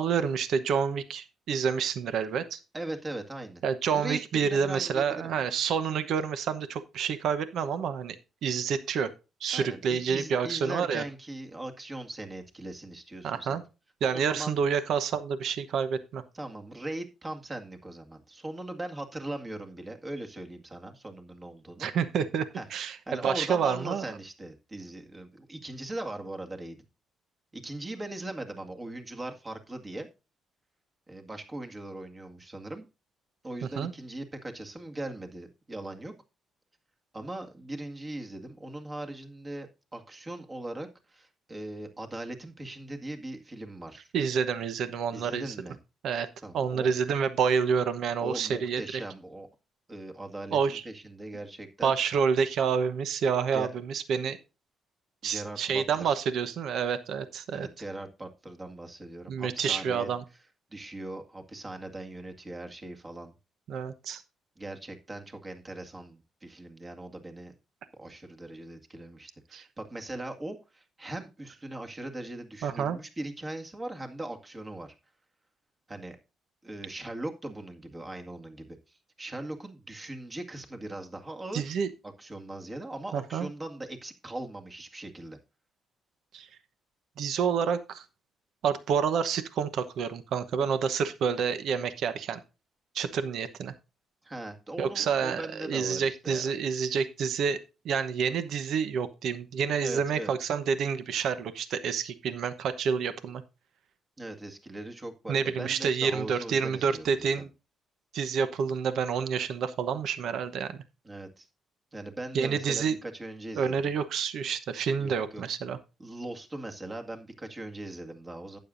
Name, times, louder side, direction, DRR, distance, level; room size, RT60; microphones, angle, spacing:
voice 1, 0.0-2.6 3.6-8.2 8.4-9.1 9.4-11.0 13.2-13.6 14.0-16.2 21.8-23.0 23.2-24.0 33.8-33.9 44.1-45.5 46.0-46.3 46.5-49.0 50.5-50.8 51.8-54.4 55.2-57.7 59.3-60.2 63.7-64.2 69.5-69.6 72.6-73.0 81.5-81.9 83.1-83.5 86.3-86.5 87.2-88.0 88.6-92.4 92.9-93.7 94.8-97.6 97.8-103.4 105.3-107.5 108.1-110.8 112.3-113.0 113.5-115.8, right 6 dB, 70° right, 12 dB, 1.0 m, -28 dB
voice 2, 2.7-3.6 3.9-5.5 9.5-13.6 14.1-14.6 16.3-21.9 22.5-22.7 23.1-26.8 27.5-30.1 31.1-32.9 33.4-36.1 37.1-44.1 45.1-45.8 46.4-46.9 48.2-49.5 49.9-51.9 53.5-53.7 55.2-56.3 57.5-60.1 60.7-63.3 64.6-67.5 67.9-74.9 75.9-76.2 76.6-81.8 82.0-85.4 94.2-96.5 99.8-100.3 104.2-107.4 111.0-111.5 111.9-113.9 115.0-115.4 116.0-118.6, right 1 dB, 25° right, 5 dB, 2.0 m, -40 dB
12.0 x 9.2 x 2.6 m, 0.29 s
cardioid pair, 90°, 0 cm